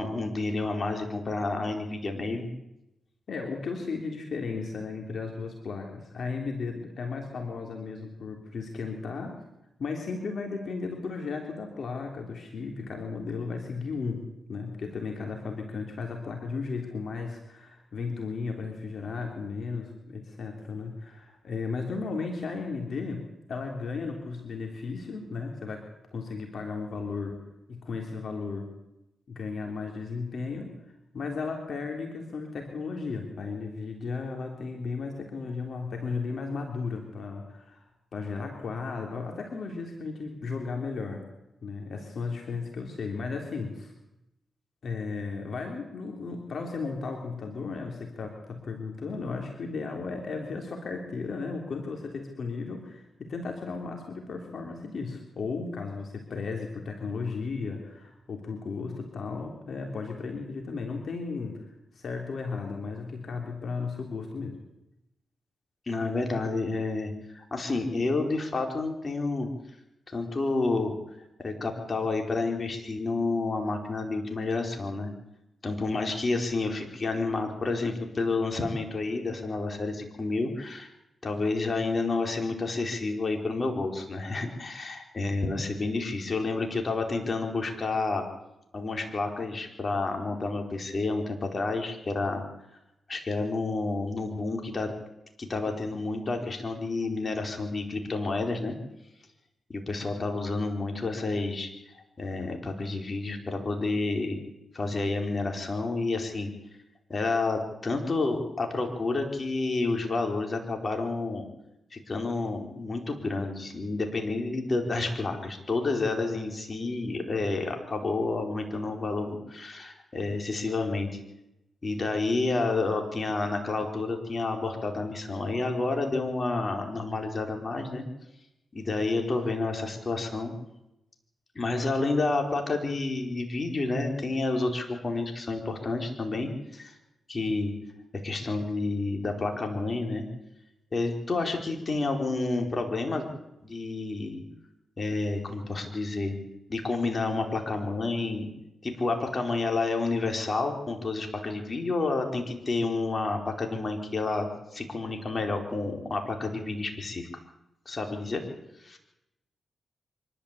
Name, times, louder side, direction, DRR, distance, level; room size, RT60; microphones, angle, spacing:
voice 1, 0.0-2.5 65.9-69.5 70.1-70.9 71.4-75.1 75.6-80.9 81.2-88.3 88.7-92.4 93.1-94.9 95.4-98.7 99.7-101.7 102.2-104.4 104.7-106.5 107.1-111.5 111.9-121.2 121.8-128.0 128.7-130.5 131.5-136.9 137.3-137.7 138.2-140.2 140.9-143.3 143.6-144.4 145.0-146.3 146.7-148.5 148.8-157.3 157.9-158.4 158.8-159.0, left 3 dB, 45° left, 3 dB, 4.5 m, -30 dB
voice 2, 3.3-9.3 9.8-25.9 26.1-27.4 27.7-28.7 29.3-30.7 31.1-37.8 38.1-41.2 41.6-43.9 44.8-61.6 61.9-64.6, left 4 dB, 65° left, 2 dB, 3.4 m, -35 dB
24.5 x 12.5 x 8.4 m, 0.89 s
cardioid pair, 55°, 0 cm